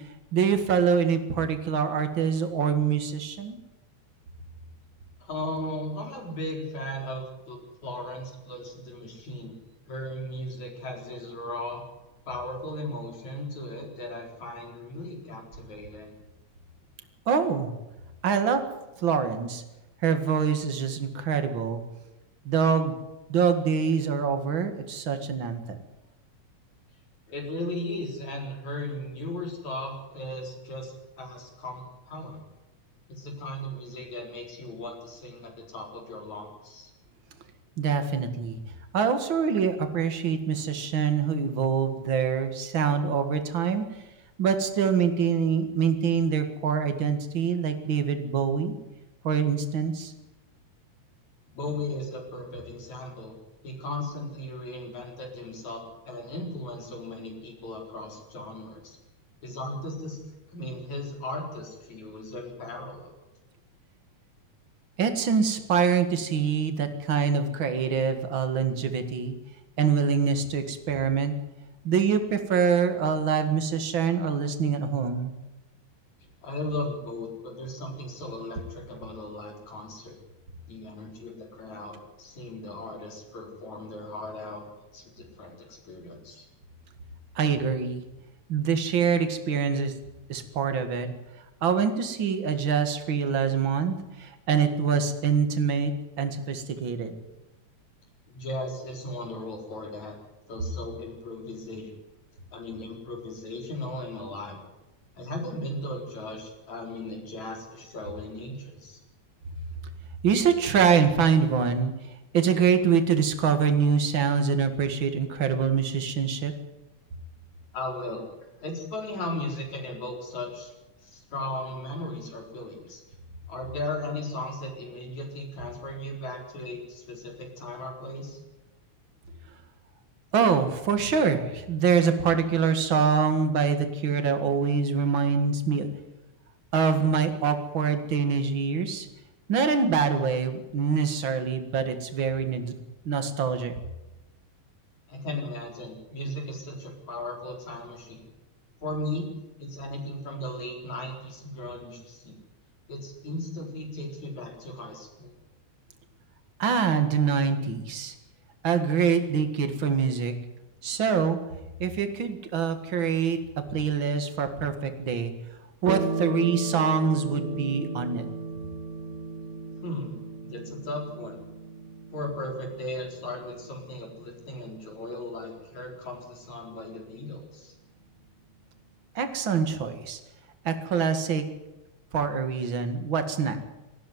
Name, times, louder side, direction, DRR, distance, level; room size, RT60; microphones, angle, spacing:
voice 1, 0.3-3.6 17.3-17.7 18.2-18.6 19.0-19.6 20.0-21.8 22.4-23.0 23.3-25.8 37.8-38.6 38.9-43.8 44.4-48.7 49.2-50.1 65.0-69.3 69.8-71.3 71.8-75.3 87.4-88.0 88.5-89.9 90.3-91.1 91.6-97.2 110.2-111.9 112.3-116.5 130.3-135.9 136.7-139.1 139.5-142.7 143.0-143.7 156.6-158.1 158.6-160.3 160.8-161.4 161.8-163.4 163.7-165.3 165.8-168.3 179.2-180.2 180.6-181.4 182.1-183.7, right 6 dB, 45° right, 8 dB, 2.4 m, -25 dB
voice 2, 5.2-9.6 9.9-11.8 12.3-16.1 27.3-32.4 33.1-36.9 51.5-53.3 53.6-59.0 59.4-60.2 60.5-63.1 76.4-80.2 80.7-84.6 84.9-86.4 98.3-100.2 100.5-101.9 102.5-104.6 105.2-109.0 117.7-118.3 118.6-120.7 121.0-123.0 123.5-128.4 145.1-148.3 148.8-149.3 149.6-152.4 152.9-155.3 169.8-170.2 170.4-171.4 172.1-177.7, left 1 dB, 70° left, 2 dB, 5.6 m, -36 dB
sound 1, 165.9-174.7, right 4 dB, 80° right, 3.0 m, -35 dB
19.5 x 15.0 x 9.4 m, 1.0 s
omnidirectional pair, 3.4 m